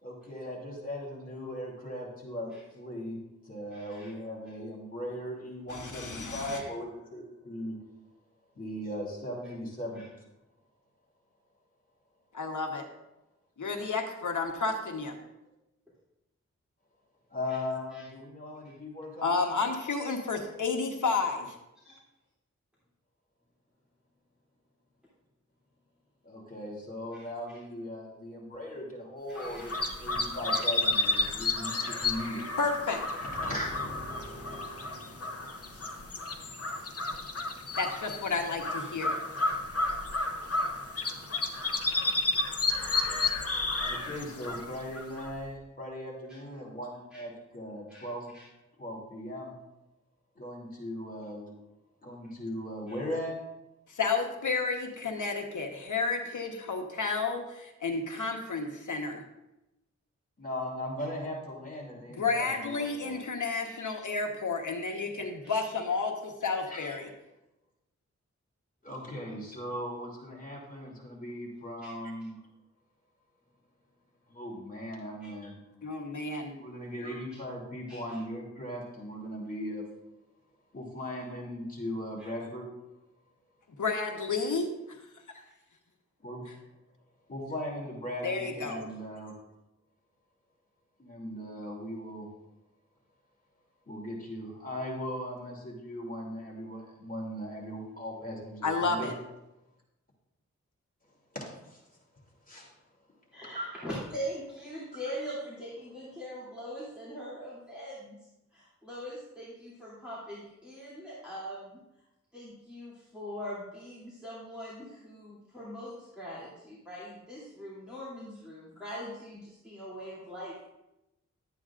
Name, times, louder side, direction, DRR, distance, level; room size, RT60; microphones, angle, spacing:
voice 1, 0.0-3.2 3.4-7.8 8.5-10.0 17.3-19.4 26.2-32.4 33.1-33.9 35.7-35.9 43.8-48.3 48.8-49.5 50.3-51.5 52.0-53.3 60.4-63.2 66.7-67.0 68.8-72.4 74.3-75.6 76.5-79.9 80.7-82.7 86.2-86.5 87.3-89.3 91.0-92.3 93.9-99.1 101.3-101.8 102.5-102.7 103.5-103.6, equal, 30° left, -3 dB, 2.8 m, -38 dB
voice 2, 3.7-4.1 6.5-6.6 17.9-18.1 21.8-21.9 27.1-27.2 29.3-29.7 30.5-30.6 33.3-36.0 47.1-47.2 47.9-48.1 48.3-48.4 52.9-53.0 65.4-65.6 77.9-78.2 103.3-108.1 108.5-111.8 112.3-120.7, equal, 5° right, -10 dB, 2.9 m, -42 dB
voice 3, 5.7-6.6 12.3-12.9 13.6-15.1 19.2-21.5 32.6-33.0 37.8-39.2 53.9-59.2 62.2-67.1 75.8-76.6 83.8-85.0 85.3-85.4 88.2-88.8 98.6-99.1, left 4 dB, 85° left, 3 dB, 1.1 m, -31 dB
sound 1, 29.4-45.4, left 3 dB, 55° left, 0.9 m, -32 dB
12.0 x 8.7 x 2.5 m, 0.93 s
wide cardioid pair, 95°, 29 cm